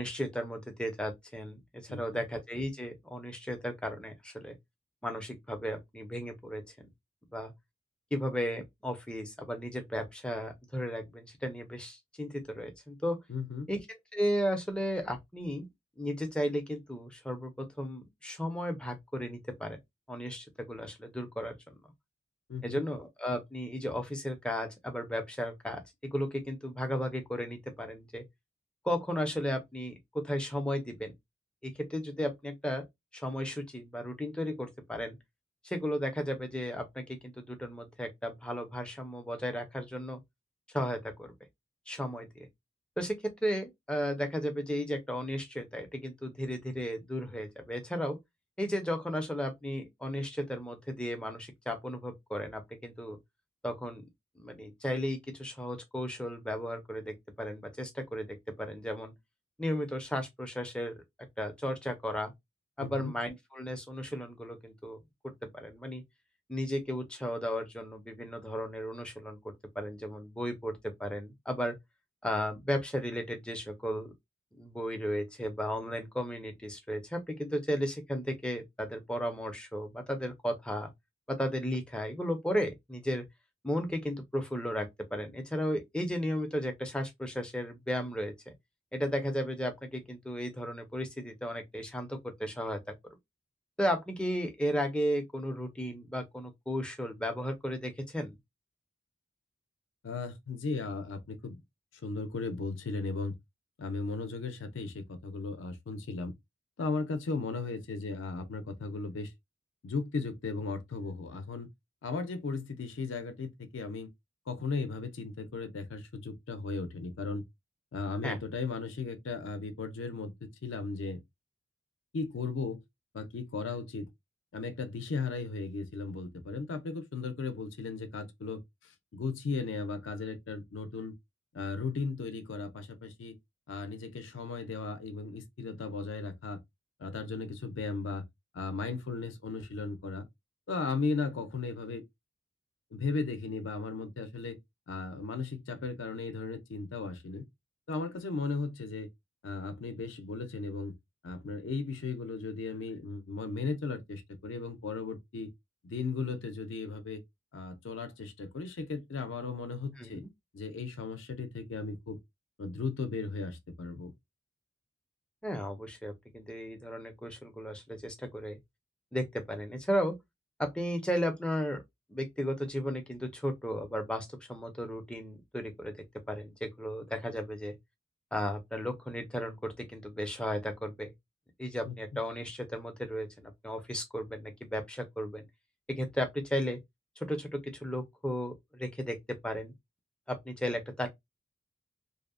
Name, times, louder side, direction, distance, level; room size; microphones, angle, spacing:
voice 1, 0.0-4.6 5.0-6.9 7.3-7.5 8.1-13.2 13.7-13.8 14.1-15.7 16.0-19.8 20.1-21.6 22.6-28.2 28.8-31.1 31.6-32.8 33.1-35.2 35.6-40.2 40.7-41.3 41.9-42.3 43.0-48.2 48.6-53.2 53.6-54.0 54.4-59.1 59.6-60.9 61.4-62.3 62.8-65.0 65.4-66.0 66.5-71.8 72.2-74.1 74.6-80.9 81.3-83.2 83.6-88.5 88.9-92.8 93.8-98.4 118.2-118.4 160.0-160.3 165.4-168.6 169.1-170.2 170.6-171.8 172.1-176.0 176.3-177.8 178.3-181.1 181.6-185.4 185.9-186.8 187.2-189.7 190.3-191.1, equal, 5° left, 0.4 m, -35 dB
voice 2, 1.9-2.2 13.3-13.7 22.5-22.8 62.8-63.2 100.0-101.6 102.0-103.3 103.8-106.3 106.8-109.3 109.8-111.7 112.0-114.1 114.5-117.4 117.9-121.2 122.1-122.8 123.1-124.1 124.5-131.2 131.5-133.4 133.7-136.6 137.0-138.2 138.5-140.3 140.7-142.0 142.9-144.6 144.9-147.4 147.9-149.1 149.4-150.9 151.2-155.5 155.8-157.2 157.5-160.2 160.5-162.2 162.6-164.1 181.9-182.0, left 4 dB, 70° left, 0.4 m, -36 dB
2.7 x 2.0 x 2.4 m
head